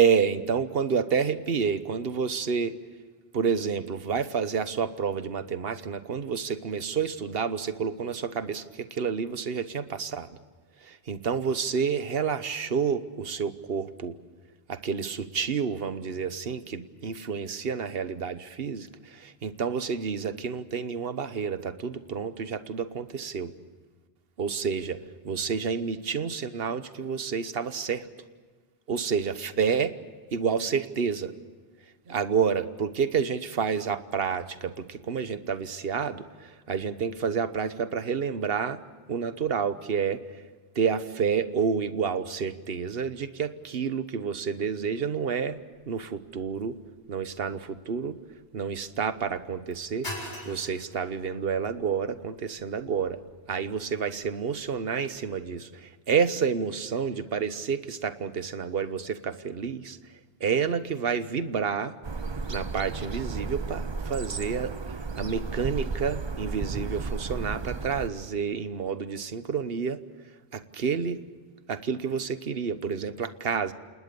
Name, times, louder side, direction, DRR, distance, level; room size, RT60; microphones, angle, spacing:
voice 1, 0.0-2.8 3.3-10.4 10.8-14.2 14.7-23.5 24.4-25.0 25.2-28.1 28.9-29.9 30.3-31.3 32.1-38.8 39.1-40.4 40.7-45.6 45.9-46.8 47.1-48.2 48.5-50.1 50.4-53.2 53.5-60.0 60.4-62.0 62.5-70.0 70.5-71.2 71.7-73.7, right 6 dB, 65° right, 12 dB, 1.3 m, -29 dB
sound 1, 45.2-55.3, left 1 dB, 90° left, 7.6 m, -46 dB
sound 2, 62.0-68.1, right 4 dB, 30° right, 0.7 m, -34 dB
28.0 x 20.0 x 6.9 m, 1.5 s
omnidirectional pair, 1.1 m